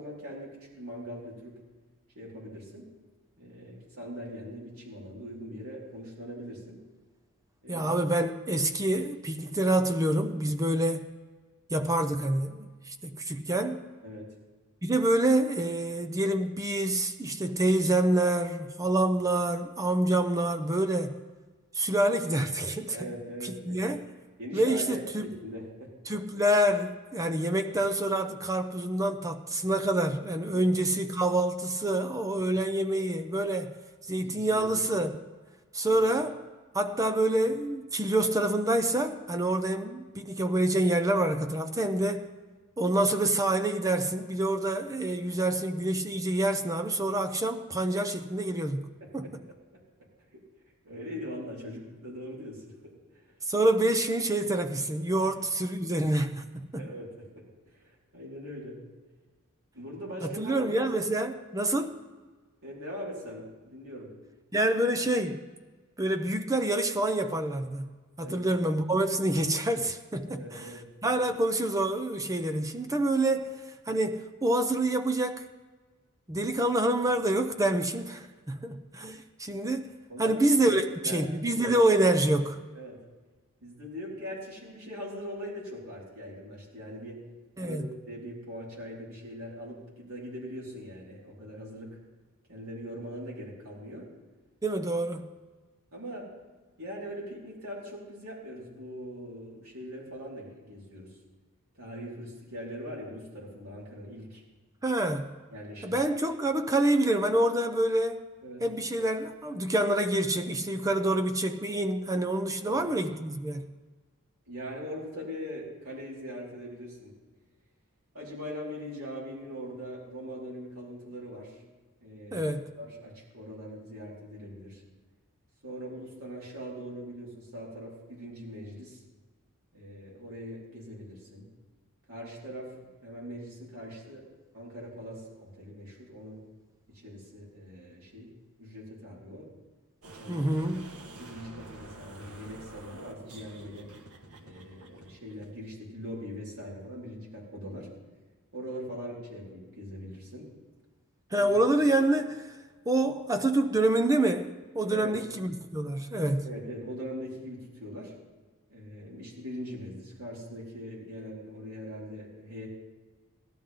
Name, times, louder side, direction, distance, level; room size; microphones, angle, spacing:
voice 1, 0.0-1.6 2.1-2.9 3.4-6.8 7.6-7.9 14.0-14.3 22.9-23.8 24.4-25.9 27.7-27.8 30.5-30.7 32.4-32.5 34.2-34.7 35.9-36.0 49.0-49.3 50.8-53.2 55.2-55.3 56.8-58.8 59.7-60.9 62.6-64.1 68.2-68.5 70.2-70.9 80.1-81.6 82.7-83.0 83.6-87.2 87.6-92.0 92.5-94.1 95.9-96.3 96.8-101.1 101.8-104.4 105.5-106.0 108.4-108.6 112.6-113.1 114.5-117.1 118.1-121.6 122.0-122.5 122.7-124.8 125.6-129.0 129.7-131.5 132.1-132.7 133.0-134.2 134.5-136.4 136.9-138.3 138.6-139.5 140.0-140.4 140.9-143.9 144.4-147.9 148.5-150.5 151.3-151.5 154.9-155.2 156.4-158.1 158.7-162.7, equal, 65° right, 4.7 m, -41 dB
voice 2, 7.7-11.1 11.7-13.8 14.8-21.1 21.7-23.0 23.4-24.1 24.5-25.3 26.1-33.7 34.1-35.1 35.7-36.4 36.7-42.3 42.8-48.8 49.1-49.3 53.5-56.9 60.4-62.0 64.5-65.4 66.0-67.9 68.2-70.7 71.0-73.5 73.9-75.4 76.3-79.9 80.2-82.6 87.6-87.9 94.6-95.3 104.8-105.3 105.8-108.2 108.6-113.7 122.3-122.7 140.3-140.9 151.3-152.5 152.9-156.4, right 1 dB, 15° right, 0.6 m, -27 dB
sound 1, 140.0-145.5, right 2 dB, 85° right, 1.6 m, -48 dB
17.0 x 13.0 x 3.8 m
head